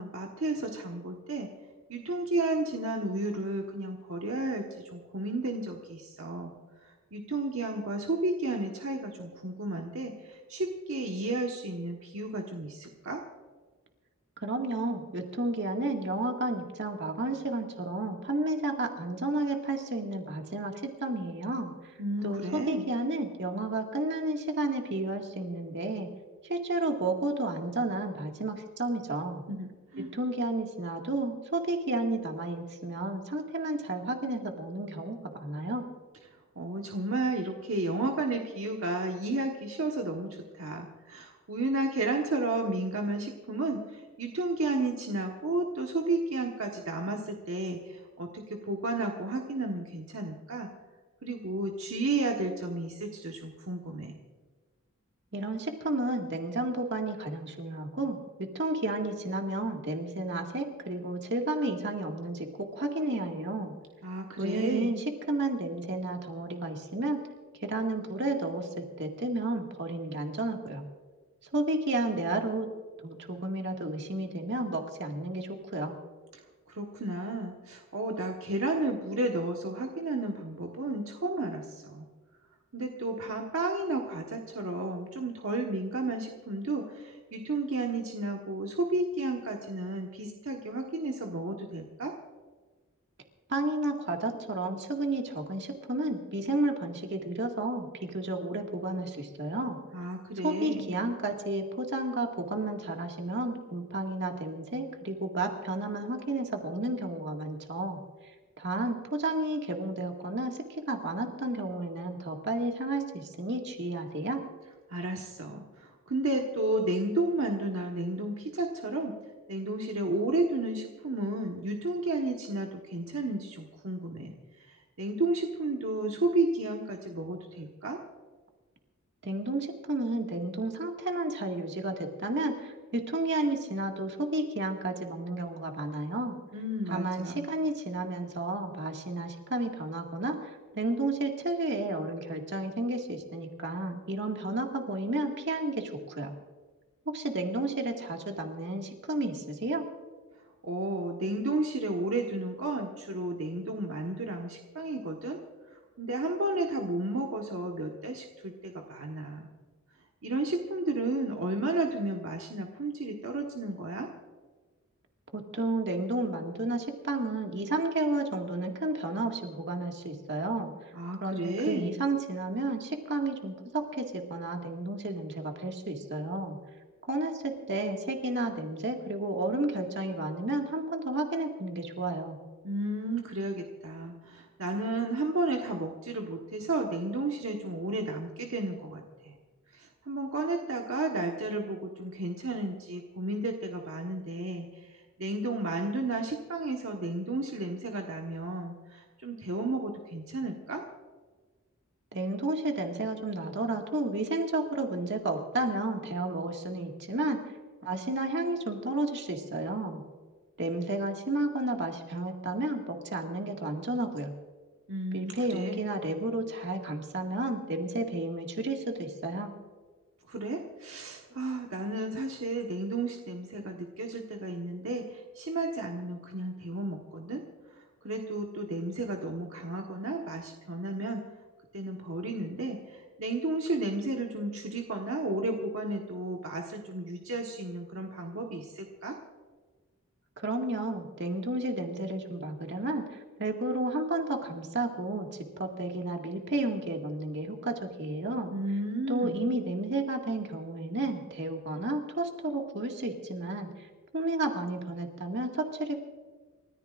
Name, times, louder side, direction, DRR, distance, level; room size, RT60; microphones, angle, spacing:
voice 1, 0.0-1.5 1.9-4.6 4.9-6.5 7.1-13.2 22.0-22.9 29.5-30.1 36.5-40.3 40.6-50.7 51.2-54.1 64.0-65.0 76.7-82.1 82.7-92.1 99.9-100.9 114.9-119.1 119.5-124.3 124.7-128.0 136.5-137.5 150.6-155.4 156.0-159.5 160.2-164.1 170.9-172.0 182.6-189.4 189.7-194.7 195.2-200.8 214.9-215.8 220.3-227.4 228.0-231.2 231.7-239.1 248.5-249.5, right 2 dB, 75° right, 1 dB, 1.4 m, -32 dB
voice 2, 14.4-20.7 21.0-21.7 22.2-26.1 26.5-29.4 30.0-35.9 55.3-63.7 64.4-67.2 67.6-70.9 71.5-72.7 73.0-76.0 93.5-99.8 100.4-108.0 108.6-114.4 129.2-136.4 136.9-146.3 147.1-149.9 165.3-170.7 171.2-176.6 177.1-182.4 202.1-207.4 207.8-210.0 210.6-214.3 215.1-219.5 240.4-245.3 245.6-248.5 249.1-253.9 254.1-256.0, right 2 dB, 55° right, 2 dB, 2.0 m, -32 dB
30.0 x 14.5 x 2.5 m, 1.4 s
head